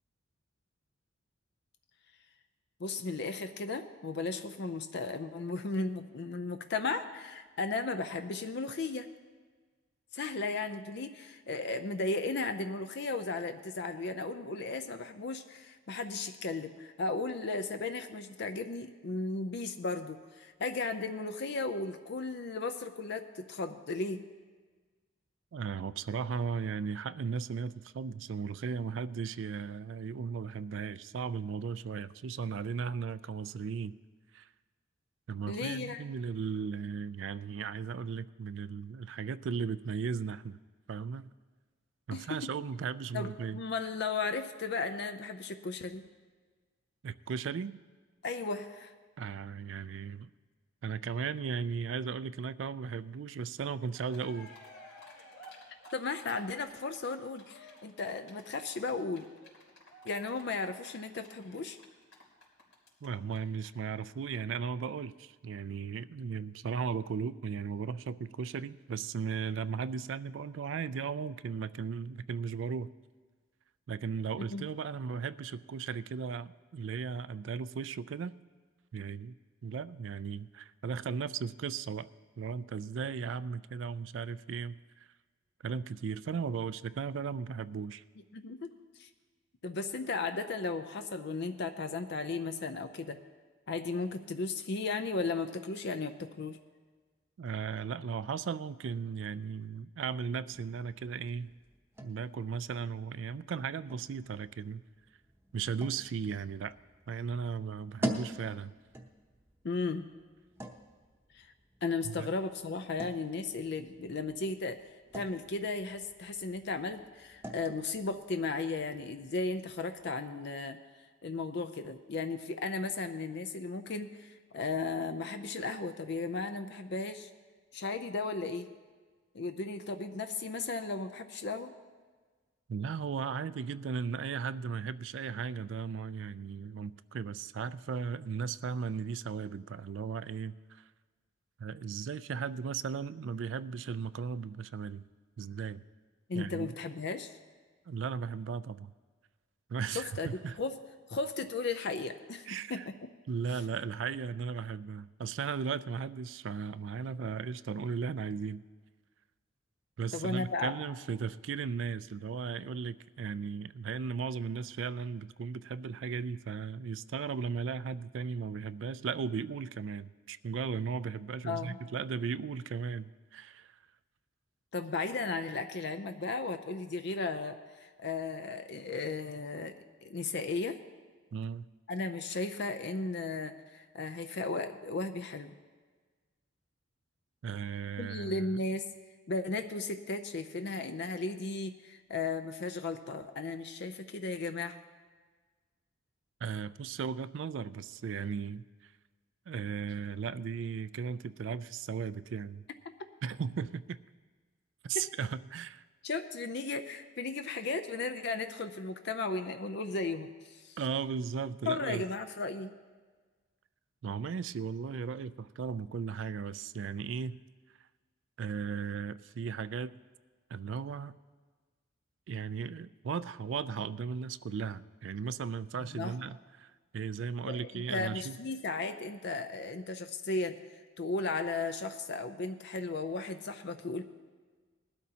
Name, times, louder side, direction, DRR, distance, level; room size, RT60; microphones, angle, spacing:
voice 1, 2.8-9.1 10.1-24.2 35.5-36.1 42.1-42.4 43.1-46.0 48.2-48.9 55.9-59.3 60.0-61.8 74.4-74.6 88.3-88.7 89.0-89.1 89.6-93.2 93.7-96.6 109.6-110.1 111.3-111.5 111.8-114.8 115.1-120.8 121.2-127.3 127.7-128.7 129.3-131.7 146.3-147.3 149.9-150.7 151.1-153.1 160.1-160.7 171.4-171.8 174.7-179.7 180.0-180.8 181.9-185.5 188.0-188.9 189.3-194.8 202.9-203.0 206.0-210.8 211.7-212.7 225.8-226.1 227.5-230.6 231.0-234.0, left 3 dB, 60° left, 8 dB, 0.5 m, -35 dB
voice 2, 25.5-33.9 34.3-34.5 35.3-40.6 40.9-41.3 42.1-43.6 47.0-47.8 49.2-50.3 50.8-54.5 63.0-72.9 73.9-78.3 78.9-79.3 79.6-82.1 82.4-84.8 85.6-88.0 97.4-101.5 102.0-104.8 105.5-106.7 107.1-108.7 112.0-112.3 132.7-140.8 141.6-145.0 145.4-145.8 146.3-146.7 147.9-148.9 149.7-150.6 152.5-152.8 153.3-158.6 160.0-173.7 181.3-181.7 187.4-188.5 196.4-198.6 199.5-202.6 203.2-204.0 204.8-205.8 210.8-212.0 214.0-217.4 218.4-220.0 220.5-221.2 222.3-228.4, right 6 dB, 70° right, 16 dB, 0.3 m, -36 dB
Cheering, 53.6-53.7 53.9-63.1 63.3-63.4 63.6-63.7, left 1 dB, 80° left, 3.4 m, -54 dB
sound 1, 100.5-120.1, equal, 15° right, 0.8 m, -46 dB
20.0 x 12.5 x 2.8 m, 1.4 s
head